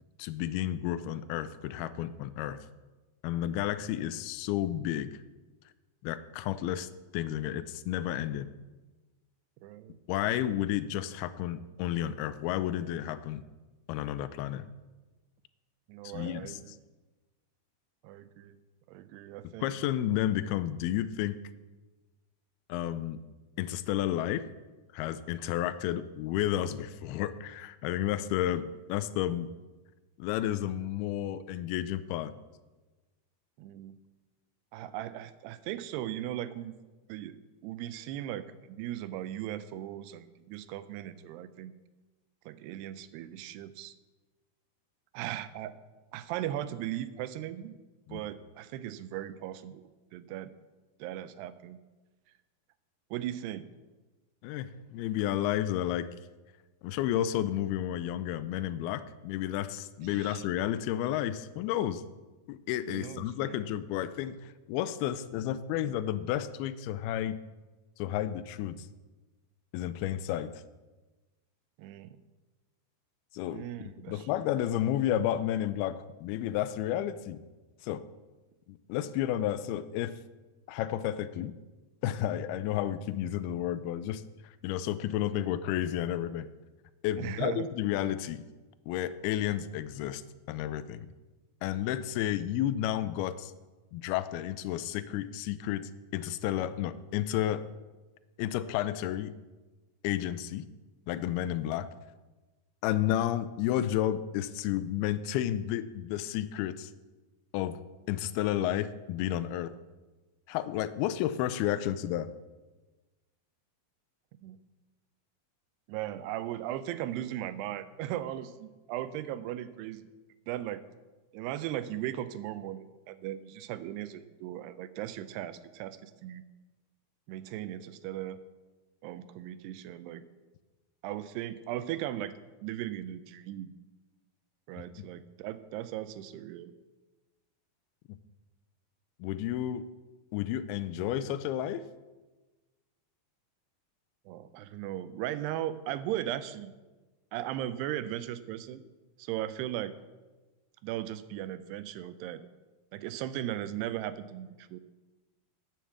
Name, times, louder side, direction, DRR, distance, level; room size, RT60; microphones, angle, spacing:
voice 1, 0.2-2.7 3.2-5.2 6.0-8.5 10.1-13.4 13.9-14.7 16.0-16.6 19.6-21.4 22.7-23.2 23.6-24.5 24.9-29.5 30.2-32.3 48.1-48.2 54.4-56.1 56.8-62.0 62.5-67.4 68.0-68.9 69.7-70.5 73.3-77.4 77.8-78.0 78.7-80.1 80.7-81.5 82.0-84.2 84.6-86.5 87.0-88.4 88.9-90.2 90.5-91.1 91.6-93.5 93.9-97.6 98.4-99.3 100.0-100.7 101.1-101.9 102.8-106.9 107.5-107.8 108.1-109.7 110.5-112.3 135.0-135.1 138.1-138.2 139.2-139.8 140.3-141.8, left 12 dB, 80° left, 14 dB, 2.3 m, -31 dB
voice 2, 9.6-10.0 15.9-16.8 18.0-18.6 18.9-19.7 33.6-33.9 34.7-36.7 37.1-37.4 37.6-41.7 42.5-43.9 45.1-45.7 46.1-47.7 48.1-50.5 51.0-51.8 53.1-53.7 60.1-60.4 62.9-63.6 71.8-72.2 73.5-74.3 87.2-87.7 114.4-114.6 115.9-120.1 120.5-120.8 121.3-126.4 127.3-128.4 129.0-130.2 131.0-132.3 132.6-133.7 134.7-136.7 144.3-146.8 147.3-148.8 149.2-149.9 150.8-152.4 152.9-154.8, right 12 dB, 85° right, 13 dB, 2.7 m, -37 dB
10.0 x 7.5 x 7.3 m, 1.2 s
omnidirectional pair, 4.7 m